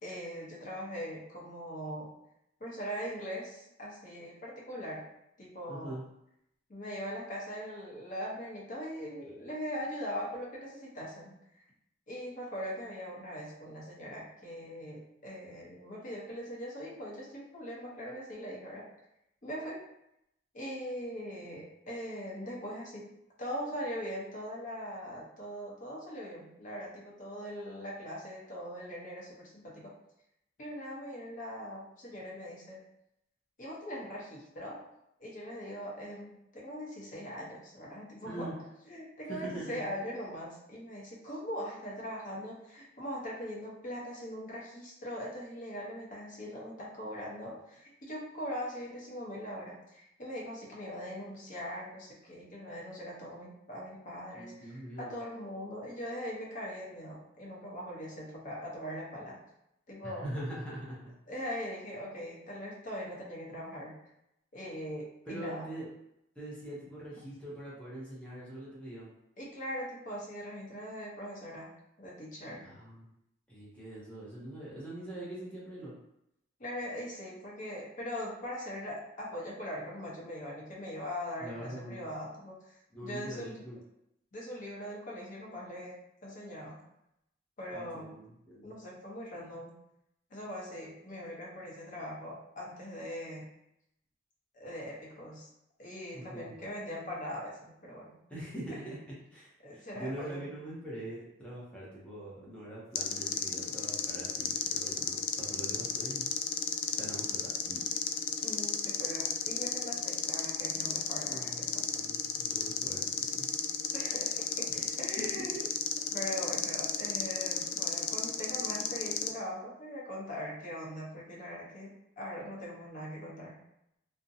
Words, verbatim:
Eh, yo trabajé como profesora de inglés así particular, tipo, Ujú. me iba a las casas de los nenitos y les ayudaba con lo que necesitasen. Y me acuerdo que había una vez una señora que eh, me pidió que le enseñe a su hijo. Y yo sin problema, claro que sí, le dije, ¿verdad? Me fui. Y eh, después así, todo salió bien, toda la, todo, todo salió bien, la verdad, tipo, todo el- la clase, todo el nene era súper simpático. Y de nada me viene la señora y me dice, ¿y vos tenés registro? Y yo le digo, "Em, tengo dieciséis años, ¿verdad? Tipo, Mm. tengo dieciséis años nomás". Y me dice, ¿cómo vas a estar trabajando? ¿Cómo vas a estar pidiendo plata sin un registro? Esto es ilegal lo que estás haciendo, me estás cobrando. Y yo cobraba así veinticinco mil la hora. Y me dijo así que me iba a denunciar, no sé qué, que le iba a denunciar a todos mis, a mis padres, Dios a todo mío. el mundo. Y yo desde ahí me cagué de miedo y nunca más volví a hacer tocar, a tocar la pala. Tipo, desde ahí dije, ok, tal vez todavía no tenía que trabajar. Eh, y Pero nada. te, te decía tipo registro para poder enseñar, eso es lo que te pidió. Y claro, tipo así de registro de profesora, de teacher. Ah, ey, ¿qué es eso? Eso no sabía, eso ni sabía que existía por ahí lo. Claro, y sí, porque, pero para hacer apoyo escolar con más yo me iba, ni que me iba a dar clase Claro, privada, tipo, no, yo de su, literal, no. de su libro del colegio nomás le enseñaba, pero Entiendo, no entiendo. sé, fue muy random. Eso fue así, mi única experiencia de trabajo antes de, de Épicos. Y también que vendía empanada a veces, pero bueno, será Yo la después verdad que luego. no me esperé trabajar, tipo, no era plan de que iba a trabajar así, pero bueno, pasó lo que pasó y ganamos plata. Y Mm, sí, pero y yo que la sé, la verdad que es lo mejor ahora que pasó. mm, lo mejor, sí, sí. Pero bueno, eh, bueno, cuando tenga más experiencia de trabajo te voy a contar qué onda, porque la verdad que ahora no tengo más nada que contar.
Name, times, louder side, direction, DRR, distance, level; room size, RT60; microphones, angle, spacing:
voice 1, 0.0-2.1 2.6-5.0 5.4-5.9 6.7-11.6 12.1-18.8 19.4-19.8 20.5-23.1 23.4-29.9 30.6-32.8 33.6-34.8 35.2-38.5 38.9-59.4 59.9-60.3 61.3-64.0 64.5-65.7 69.4-71.7 72.0-72.7 76.6-83.6 84.3-86.8 87.6-88.1 88.6-89.7 90.3-93.5 94.5-95.5 95.8-98.2 98.7-98.8 99.6-100.4 108.4-112.0 113.9-115.5 116.1-121.9 122.2-123.6, equal, 45° left, -4 dB, 0.7 m, -41 dB
voice 2, 5.7-6.0 38.2-38.5 39.3-39.8 54.3-55.1 60.0-61.1 65.3-65.9 66.4-69.1 72.6-73.1 73.5-75.9 81.4-82.0 82.9-83.8 87.7-88.7 96.1-96.5 98.3-106.3 107.0-107.8 111.2-113.5 114.7-114.9 115.2-115.6, right 1 dB, 5° left, -8 dB, 0.6 m, -43 dB
sound 1, 102.9-119.3, left 7 dB, 90° left, 0.3 m, -34 dB
2.6 x 2.1 x 2.6 m, 0.81 s
head